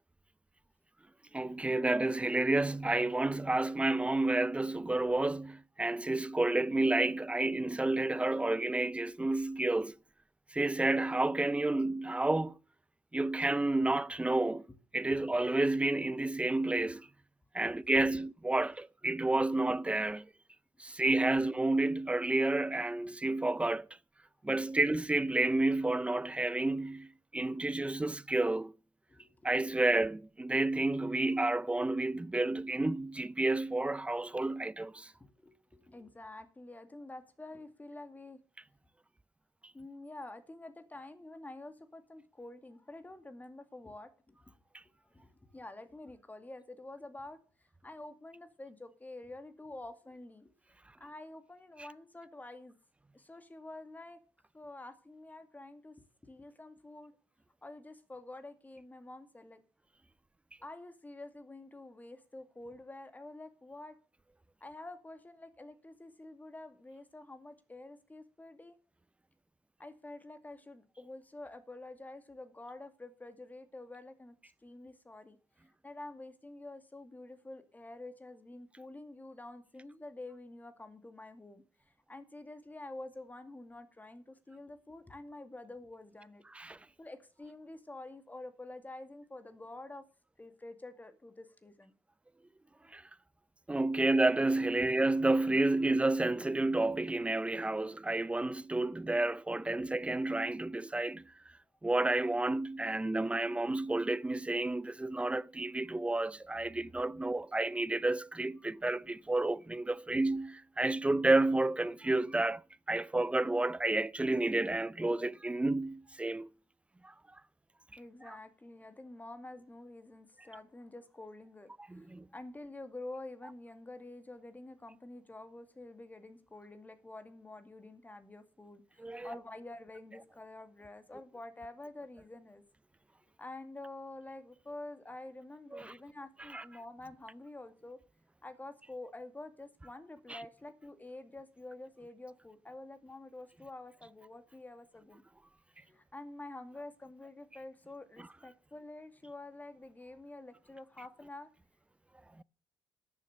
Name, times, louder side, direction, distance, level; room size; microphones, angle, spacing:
voice 1, 1.3-9.9 10.5-12.6 13.1-14.6 14.9-17.1 17.5-20.3 20.8-23.9 24.4-28.7 29.4-35.1 86.5-86.8 92.9-93.0 93.7-101.2 101.8-112.6 112.9-116.5 117.0-117.1 121.9-122.2 129.0-129.3 135.7-135.9 136.5-136.6 140.3-140.4 152.4-152.5, right 2 dB, 15° right, 0.6 m, -30 dB
voice 2, 17.8-18.2 20.9-21.0 29.1-29.5 35.2-38.4 39.7-44.6 45.1-47.4 47.8-50.5 51.0-52.7 53.1-54.2 54.5-57.1 57.6-59.6 60.6-64.0 64.6-68.8 69.8-74.3 74.6-75.4 75.8-81.6 82.1-86.4 87.0-90.0 90.4-91.9 94.8-94.9 99.8-99.9 106.7-106.8 108.6-108.8 118.0-132.6 133.4-138.0 138.4-145.2 145.9-151.5, left 2 dB, 20° left, 2.2 m, -48 dB
11.0 x 7.0 x 6.7 m
hypercardioid pair, 55°, 9 cm